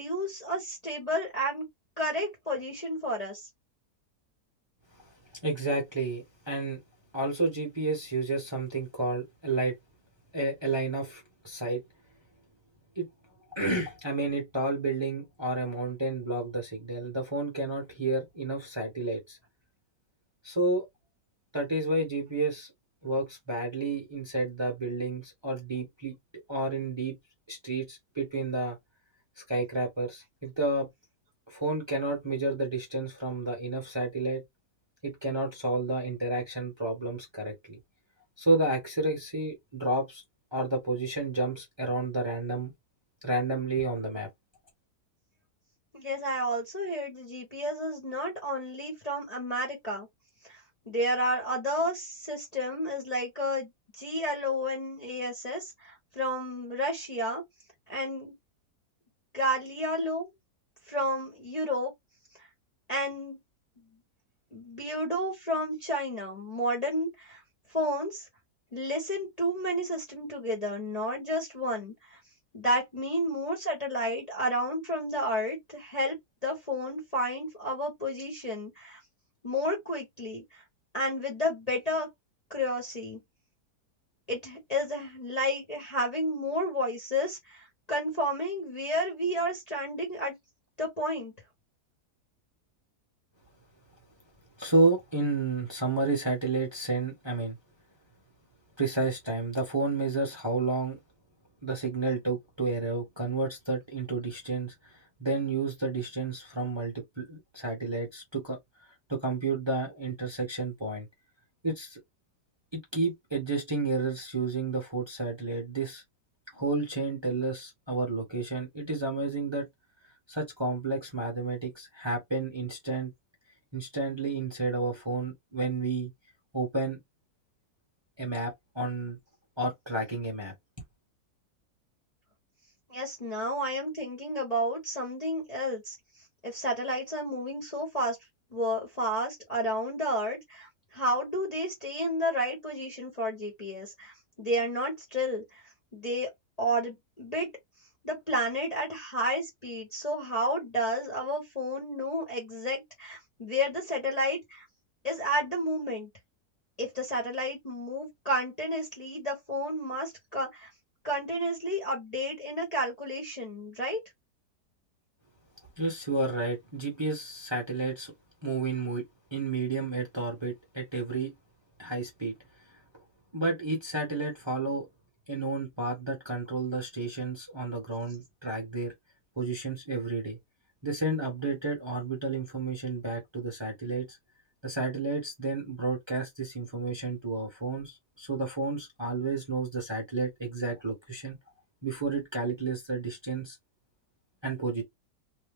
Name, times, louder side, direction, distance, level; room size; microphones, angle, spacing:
voice 1, 0.0-1.7 2.0-3.5 45.9-50.1 50.4-57.4 57.9-58.3 59.3-60.3 60.9-61.9 62.9-63.4 64.5-67.4 67.7-68.3 68.7-72.2 72.5-76.2 76.4-79.0 79.4-80.6 80.9-82.1 82.5-83.2 84.3-90.3 90.8-91.3 132.9-136.0 136.4-138.2 138.5-145.6 145.9-146.3 146.6-147.5 148.0-154.6 155.0-156.1 156.8-160.7 161.0-164.0, equal, 30° left, 1.0 m, -31 dB
voice 2, 5.4-6.8 7.1-9.7 10.3-11.8 13.0-13.1 13.6-19.4 20.4-20.8 21.5-22.7 23.0-26.1 26.5-27.2 27.5-28.8 29.5-30.9 31.5-34.4 35.0-37.8 38.4-40.2 40.5-42.7 43.2-44.3 94.6-97.5 98.8-101.0 101.6-108.6 109.1-111.1 111.6-112.0 112.7-116.0 116.5-119.7 120.3-123.1 123.7-126.1 126.5-127.0 128.2-129.2 129.6-130.5 165.8-168.1 168.4-169.0 169.3-171.3 171.8-172.3 173.3-174.9 175.3-178.9 179.4-180.4 180.8-184.1 184.6-191.4 191.8-193.6 194.4-194.8, right 3 dB, 20° right, 1.0 m, -31 dB
3.3 x 2.1 x 3.4 m
omnidirectional pair, 1.8 m